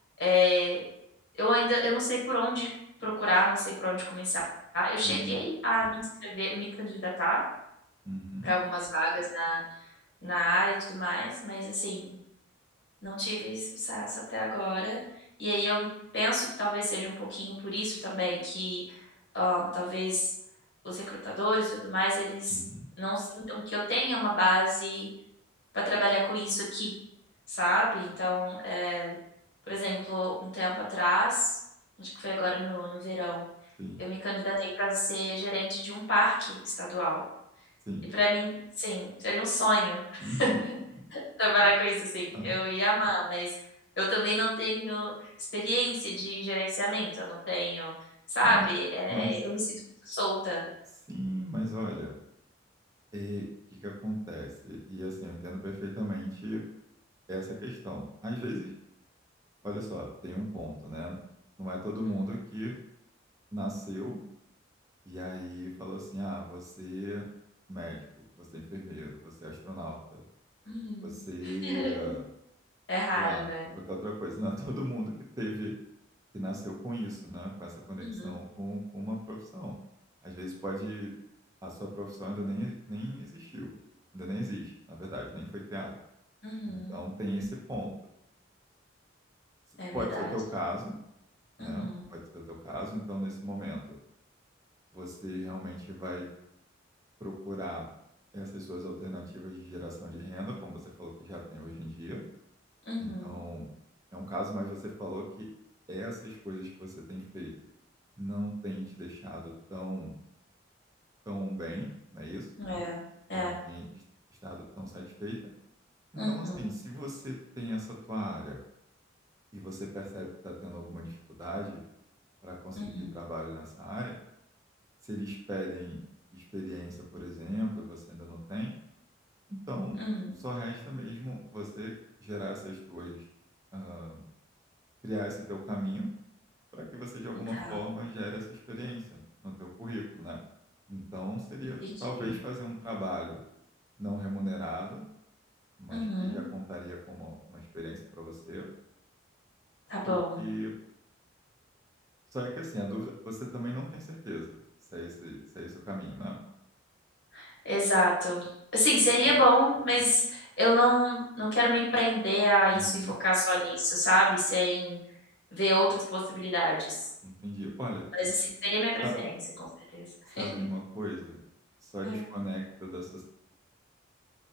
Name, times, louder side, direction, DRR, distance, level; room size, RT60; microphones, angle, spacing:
voice 1, 0.2-0.9 1.4-2.7 3.0-4.4 4.7-7.4 8.4-9.6 10.2-12.1 13.0-15.0 15.4-15.9 16.1-19.0 19.3-20.3 20.8-22.6 23.0-25.1 25.7-26.9 27.5-29.2 29.7-31.6 32.0-33.4 34.0-37.2 38.1-40.7 41.1-43.5 44.0-47.9 48.3-49.6 50.0-50.7 70.7-71.1 71.4-72.1 72.9-73.7 78.0-78.3 86.4-87.0 87.4-87.5 89.8-90.3 91.6-92.0 102.9-103.4 112.6-113.0 113.3-113.6 116.2-116.6 122.7-123.1 130.0-130.3 137.5-137.8 141.8-142.4 145.9-146.4 149.9-150.4 157.3-165.0 165.5-167.1 168.1-169.2 169.9-170.6 172.0-172.2, equal, 60° left, -4 dB, 1.0 m, -28 dB
voice 2, 5.0-5.4 8.0-8.5 22.5-22.9 33.8-34.0 37.9-38.1 40.2-40.6 42.3-42.6 48.4-48.6 49.1-49.4 51.1-52.2 53.1-53.5 53.7-56.6 57.3-58.7 59.6-61.2 61.6-62.7 63.5-64.2 65.1-67.3 67.7-70.2 71.0-72.2 73.1-73.5 73.7-75.7 76.3-79.7 80.2-81.1 81.6-83.8 84.1-86.0 86.7-87.9 89.9-91.0 91.6-94.0 94.9-96.3 97.2-97.9 98.3-102.2 103.0-103.7 104.1-105.5 105.9-107.5 108.2-110.1 111.3-112.5 113.3-114.0 114.4-115.4 116.1-118.6 119.5-121.8 122.4-124.1 125.0-126.0 126.3-128.8 129.5-130.0 130.4-131.9 132.2-133.3 133.7-134.2 135.0-136.1 136.7-140.4 140.9-143.4 144.0-145.0 145.8-148.7 150.0-150.8 152.3-154.6 154.9-156.4 162.7-163.1 167.2-168.0 169.0-169.2 170.4-171.4 171.8-173.2, equal, 20° right, -1 dB, 0.4 m, -38 dB
2.5 x 2.2 x 2.6 m, 0.79 s
head